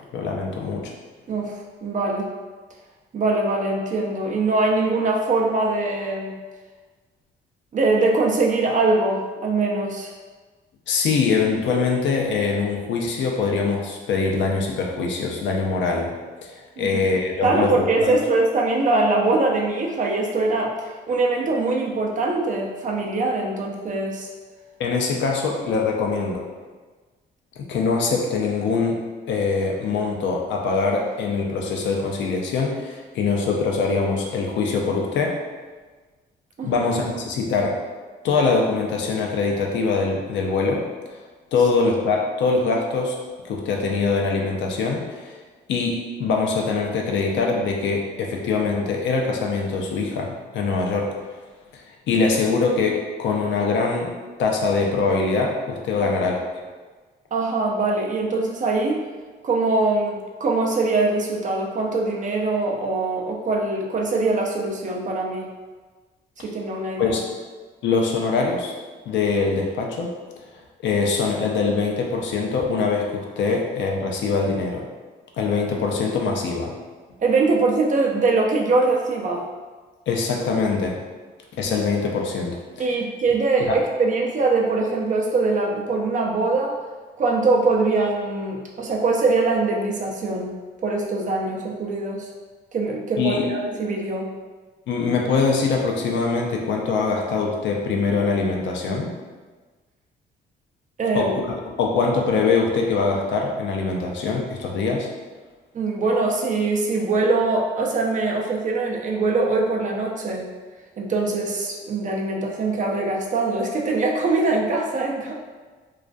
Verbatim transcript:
Lo lamento mucho. Uf, vale. Vale, vale, entiendo. Y no hay ninguna forma de, de, de conseguir algo, al menos. Sí, eventualmente en un juicio podríamos pedir daños y perjuicios, daño moral. Eh, lo- Claro, los porque es esto es también la, la boda de mi hija y esto era un evento muy importante, familiar, entonces, En ese caso, le recomiendo que no acepte ningún eh, monto a pagar en el proceso de conciliación y nosotros haríamos el juicio por usted. Vamos a necesitar toda la documentación acreditativa del, del vuelo, todos los, ga- todos los gastos que usted ha tenido en alimentación y vamos a tener que acreditar de que efectivamente era el casamiento de su hija en Nueva York. Y le aseguro que con una gran tasa de probabilidad usted ganará. ajá, vale. Y entonces ahí, ¿cómo, cómo sería el resultado? ¿Cuánto dinero o, o cuál, cuál sería la solución para mí? Si tiene una idea. Pues los honorarios del despacho eh, son el del veinte por ciento una vez que usted eh, reciba el dinero. El veinte por ciento más I V A. El veinte por ciento de lo que yo reciba. Exactamente, es el veinte por ciento. Y tiene Ya. experiencia de, por ejemplo, esto de la, por una boda, ¿cuánto podrían, o sea, cuál sería la indemnización por estos daños ocurridos que, me- que podría Y recibir yo? ¿me puede decir aproximadamente cuánto ha gastado usted primero en alimentación? ¿O, Eh, o cuánto prevé usted que va a gastar en alimentación estos días? mm, bueno, si, si vuelo, o sea, me ofrecieron el, el vuelo hoy por la noche, entonces, de alimentación que habré gastado, es que tenía comida en casa, entonces.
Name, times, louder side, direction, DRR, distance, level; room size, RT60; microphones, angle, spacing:
voice 1, 0.1-0.9 10.9-16.1 16.4-18.2 24.8-26.5 27.6-29.0 29.3-35.3 36.6-37.8 38.2-40.8 41.5-43.2 43.4-45.4 45.7-51.1 51.7-54.1 54.4-56.4 67.0-67.2 67.8-68.7 69.1-70.1 70.8-74.9 75.4-76.7 80.1-81.0 81.5-83.0 83.7-83.8 93.2-93.5 94.9-99.1 101.1-105.1, left 4 dB, 70° left, 0 dB, 0.5 m, -23 dB
voice 2, 1.3-2.3 3.1-6.3 7.7-10.1 16.8-17.0 17.4-20.7 21.1-24.3 36.6-36.8 57.3-59.0 59.4-65.5 66.4-67.2 77.2-79.4 82.8-86.8 87.2-90.5 90.8-92.3 92.7-94.3 101.0-101.3 105.7-110.5 111.0-115.3, right 3 dB, 40° right, -1 dB, 0.4 m, -22 dB
2.3 x 2.1 x 2.5 m, 1.4 s
cardioid pair, 90°, 20 cm